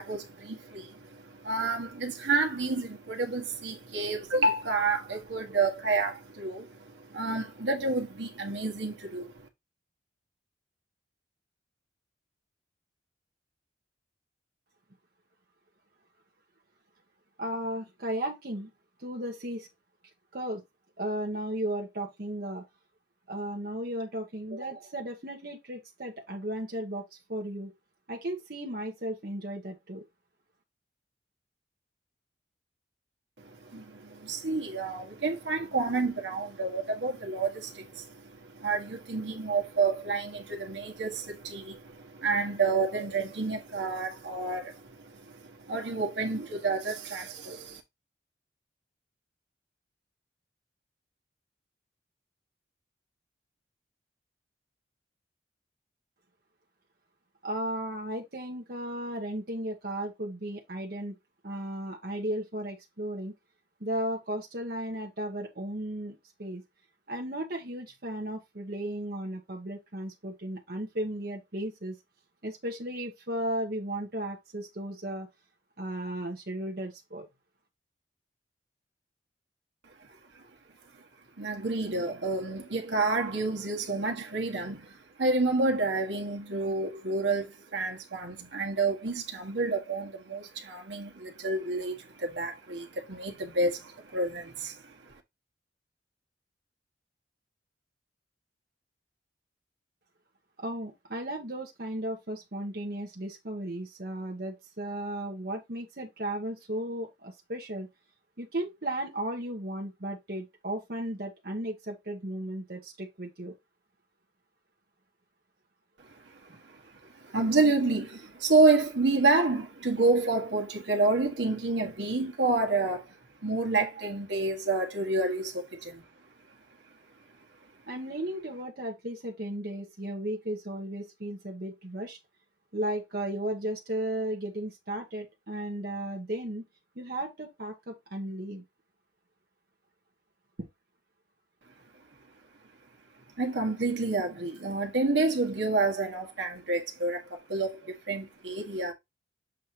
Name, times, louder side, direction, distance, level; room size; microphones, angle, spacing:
voice 1, 0.0-9.3 33.4-47.8 81.4-84.9 85.2-94.9 116.6-116.8 117.1-123.2 123.4-126.0 143.4-148.9, right 3 dB, 80° right, 1.5 m, -29 dB
voice 2, 17.4-18.7 19.0-19.7 20.3-20.6 21.0-22.6 23.3-27.7 28.1-30.0 57.4-61.1 61.4-63.3 63.8-66.6 67.1-72.0 72.4-75.3 75.8-77.3 100.6-107.9 108.4-113.5 127.9-132.2 132.7-136.7 136.9-138.6 140.6-140.7, right 1 dB, 55° right, 1.2 m, -35 dB
7.5 x 2.8 x 4.5 m
head